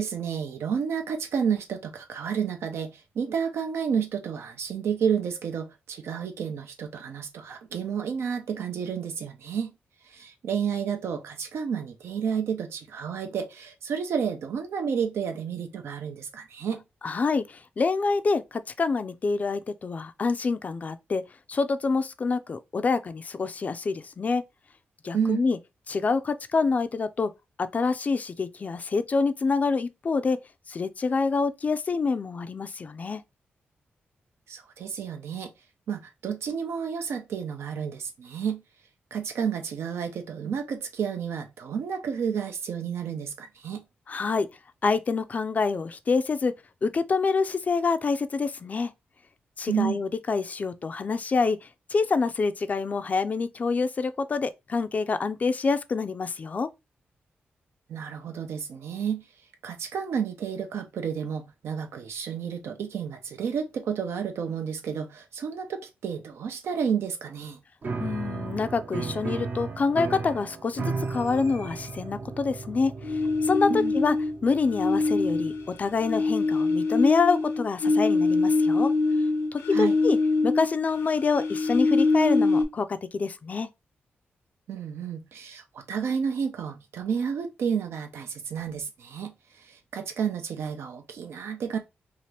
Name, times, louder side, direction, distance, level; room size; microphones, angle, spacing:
voice 1, 0.0-9.7 10.1-16.8 25.1-25.4 34.5-35.5 35.9-38.6 39.1-43.8 49.7-50.0 57.9-59.2 59.6-67.6 73.7-73.9 79.7-80.0 84.7-89.3 89.6-91.8, right 7 dB, 85° right, 0.6 m, -31 dB
voice 2, 17.0-17.4 17.8-21.2 21.5-24.4 25.0-25.6 25.9-27.3 27.6-30.4 30.7-33.2 44.1-44.5 44.8-46.5 46.8-48.9 49.6-51.6 51.9-56.7 68.0-70.8 71.1-72.9 73.4-74.1 74.4-75.5 75.8-78.9 79.5-80.2 80.4-83.7, left 4 dB, 40° left, 0.3 m, -26 dB
Piano, 67.8-76.3, right 4 dB, 50° right, 0.6 m, -35 dB
sound 1, 73.0-74.3 74.7-80.8 81.0-82.6, left 3 dB, 90° left, 0.6 m, -24 dB
2.8 x 2.5 x 3.2 m
wide cardioid pair, 115°, 4 cm